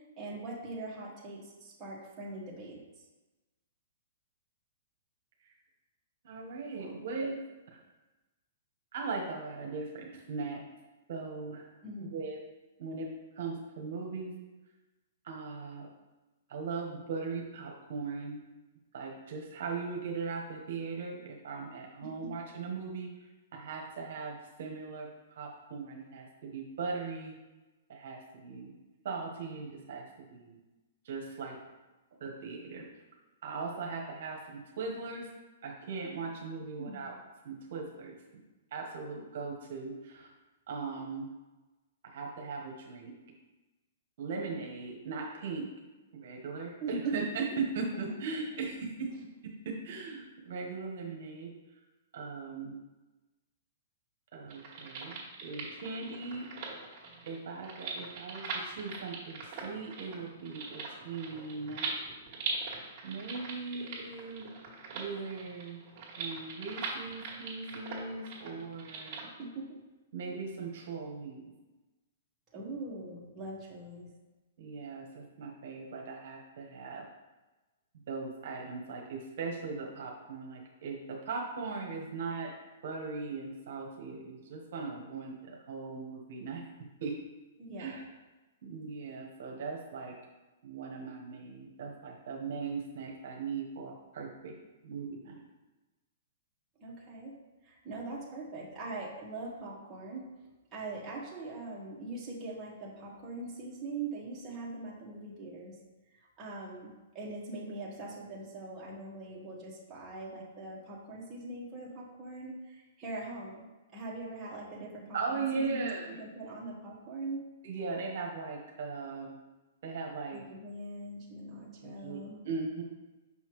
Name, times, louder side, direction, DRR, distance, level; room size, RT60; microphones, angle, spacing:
voice 1, 0.2-2.8 11.8-12.1 22.0-22.3 36.8-37.0 46.8-47.1 69.2-69.8 72.5-74.1 87.6-88.0 96.8-97.4 97.6-100.3 100.7-105.7 106.4-113.6 113.9-115.9 116.2-117.4 120.3-122.4, right 3 dB, 20° right, -5 dB, 1.5 m, -42 dB
voice 2, 6.2-7.4 7.7-7.8 8.9-10.6 11.1-11.7 12.0-12.4 12.8-14.3 15.2-15.9 16.5-18.4 18.9-23.1 23.5-27.3 27.9-28.7 29.0-30.0 30.3-30.6 31.0-31.6 32.2-32.8 33.4-35.3 35.6-37.1 37.4-38.1 38.7-40.3 40.7-41.3 42.0-43.1 44.2-45.7 46.1-49.1 49.6-51.5 52.1-52.8 54.3-56.8 57.3-61.9 63.0-64.5 64.9-65.8 66.2-69.3 70.1-71.5 74.6-77.0 78.1-82.5 82.8-86.6 87.0-87.2 87.8-88.0 88.6-90.2 90.6-94.5 94.8-95.3 115.1-116.2 117.6-119.4 119.8-120.4 121.8-122.8, right 4 dB, 60° right, 0 dB, 1.2 m, -39 dB
sound 1, 54.5-69.2, right 4 dB, 35° right, 2.1 m, -41 dB
5.8 x 5.6 x 3.1 m, 1.1 s
hypercardioid pair, 145°, 0 cm